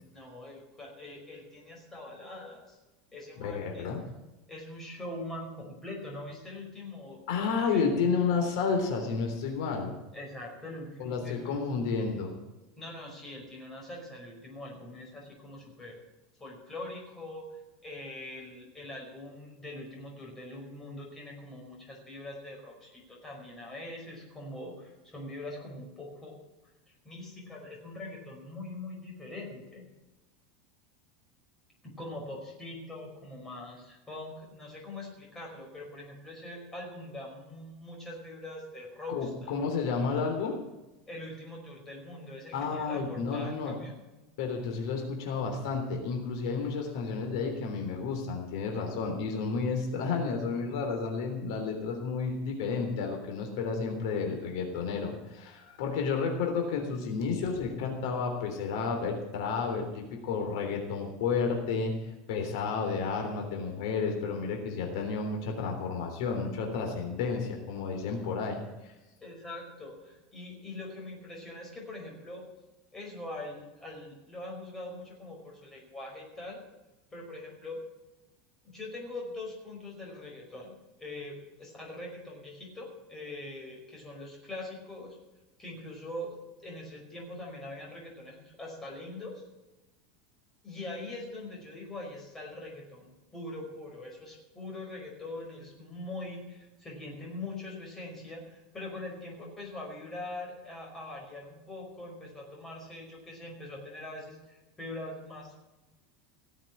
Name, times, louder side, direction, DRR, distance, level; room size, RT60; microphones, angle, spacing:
voice 1, 0.0-2.8 3.1-3.9 4.5-7.2 7.7-7.8 10.1-11.5 12.8-16.0 16.4-17.5 17.8-26.3 26.9-29.9 31.8-39.6 41.1-43.9 69.2-72.5 72.9-76.6 77.1-77.8 78.6-85.2 85.6-89.4 90.6-105.7, left 2 dB, 15° left, -1 dB, 5.1 m, -43 dB
voice 2, 3.4-4.0 7.3-9.9 11.0-12.3 39.1-40.6 42.5-43.7 44.4-68.9, left 5 dB, 70° left, 2 dB, 3.4 m, -31 dB
17.5 x 7.5 x 8.7 m, 1.0 s
supercardioid pair, 155°, 2 cm